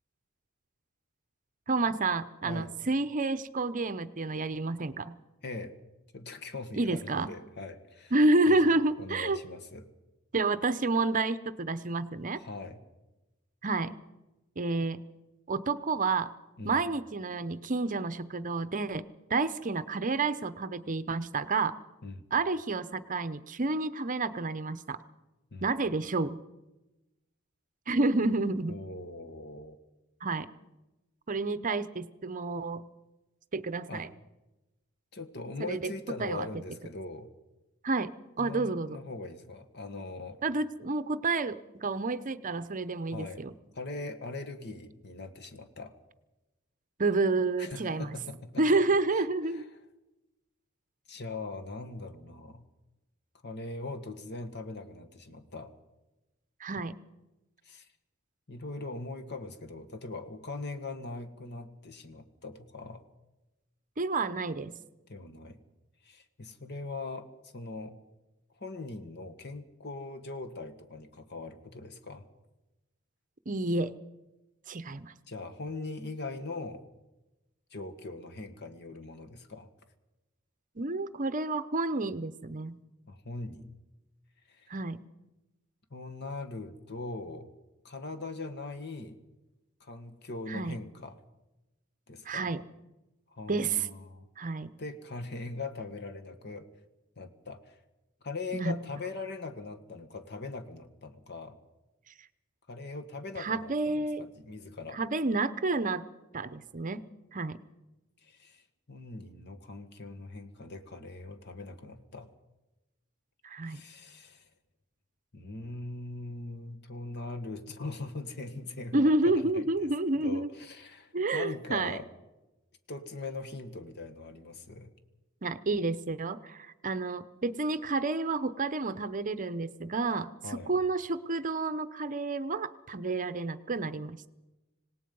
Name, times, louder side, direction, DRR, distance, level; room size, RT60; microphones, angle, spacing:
voice 1, 1.7-5.1 6.8-7.3 8.1-9.4 10.3-12.4 13.6-13.9 14.6-15.0 15.5-16.3 16.6-21.8 22.3-25.0 25.6-26.4 27.9-28.8 30.2-30.5 31.3-32.8 33.5-34.1 35.6-35.9 36.2-36.5 37.8-38.1 38.4-39.0 40.4-43.5 47.0-48.1 48.6-49.7 56.6-57.0 64.0-64.7 73.5-73.9 74.7-75.1 80.8-82.8 84.7-85.0 90.5-90.8 92.3-92.6 93.5-93.9 94.4-94.7 98.5-98.8 103.4-104.3 104.9-106.0 106.3-107.0 107.3-107.6 113.4-113.8 118.9-120.5 121.1-122.0 125.4-134.2, right 3 dB, 40° right, 13 dB, 0.8 m, -29 dB
voice 2, 5.4-5.7 6.1-8.1 8.5-9.9 12.4-12.8 16.6-16.8 22.0-22.3 25.5-25.7 28.7-29.8 33.9-34.1 35.1-37.3 38.4-40.4 43.1-43.4 43.8-45.9 47.6-48.6 49.1-49.7 51.1-52.6 53.4-55.7 57.6-57.9 58.5-63.0 65.1-65.6 66.0-67.9 68.6-72.3 75.3-76.9 77.7-79.7 83.1-83.7 84.5-84.7 85.9-87.5 87.8-89.2 89.8-91.2 92.1-92.5 93.3-94.3 94.8-96.7 97.2-97.8 98.2-101.6 102.7-105.0 108.2-112.3 113.6-114.5 115.3-122.1 122.9-124.9 130.4-130.7, left 3 dB, 55° left, 6 dB, 1.8 m, -41 dB
26.5 x 18.0 x 5.5 m, 1.0 s
head